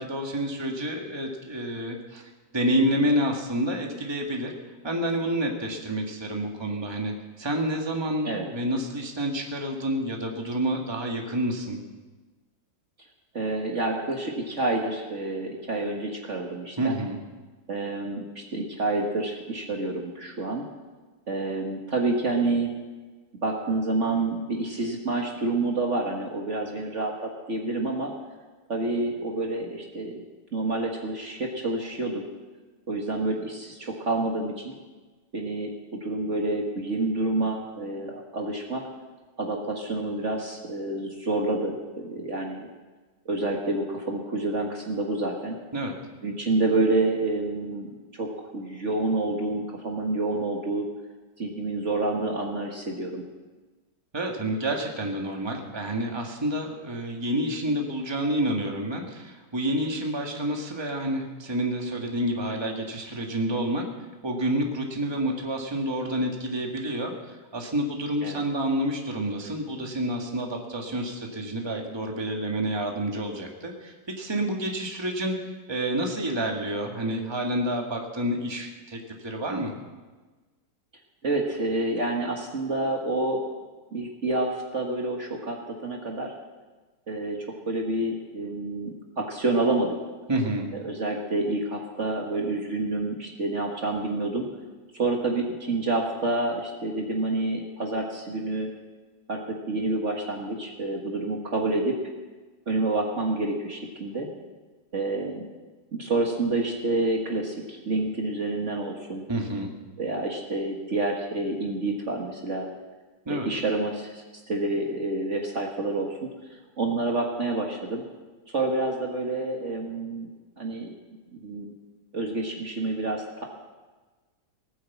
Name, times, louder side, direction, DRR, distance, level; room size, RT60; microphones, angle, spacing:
voice 1, 0.0-4.5 4.8-11.8 16.8-17.2 45.7-45.9 54.1-63.8 64.2-75.4 75.7-79.7 90.3-90.7 109.3-109.7 113.3-113.5, right 1 dB, 15° right, 1 dB, 1.8 m, -29 dB
voice 2, 13.3-17.0 17.7-20.6 21.3-22.7 23.4-28.1 28.7-30.2 30.5-32.3 32.9-34.8 35.3-35.7 36.0-38.8 39.4-42.7 43.3-45.6 46.2-50.9 51.4-53.2 68.2-68.4 81.2-83.4 83.9-86.3 87.1-87.4 87.7-90.0 90.8-94.5 94.9-98.7 99.3-102.0 102.7-104.3 104.9-105.5 105.9-109.3 110.0-112.7 113.3-118.1 118.5-120.3 120.6-120.9 121.3-121.7 122.1-123.4, right 2 dB, 45° right, 0 dB, 1.8 m, -28 dB
19.0 x 9.6 x 7.2 m, 1.3 s
omnidirectional pair, 1.9 m